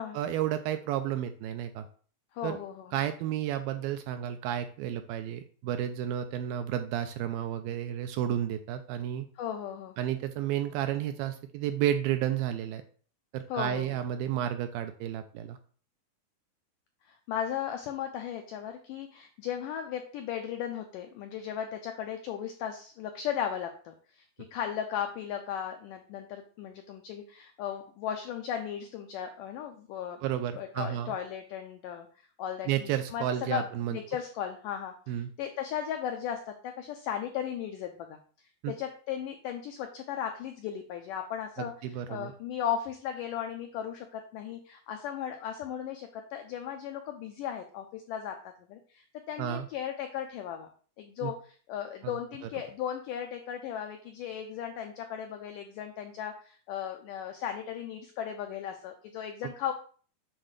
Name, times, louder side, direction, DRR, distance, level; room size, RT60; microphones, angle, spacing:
voice 1, 0.1-1.9 2.4-2.6 2.9-9.3 10.0-12.8 13.3-15.6 30.2-31.1 32.7-34.0 35.1-35.3 38.6-38.7 41.6-42.3 49.4-49.7 51.2-51.3 52.0-52.1, right 11 dB, 80° right, 8 dB, 2.2 m, -32 dB
voice 2, 2.3-2.9 9.4-10.0 13.5-14.0 17.1-24.3 24.5-30.2 30.6-32.1 32.4-33.6 33.9-38.2 38.7-41.7 42.1-48.4 48.7-50.7 51.0-59.7, left 9 dB, 85° left, 5 dB, 1.8 m, -36 dB
8.0 x 3.7 x 6.5 m, 0.43 s
omnidirectional pair, 4.6 m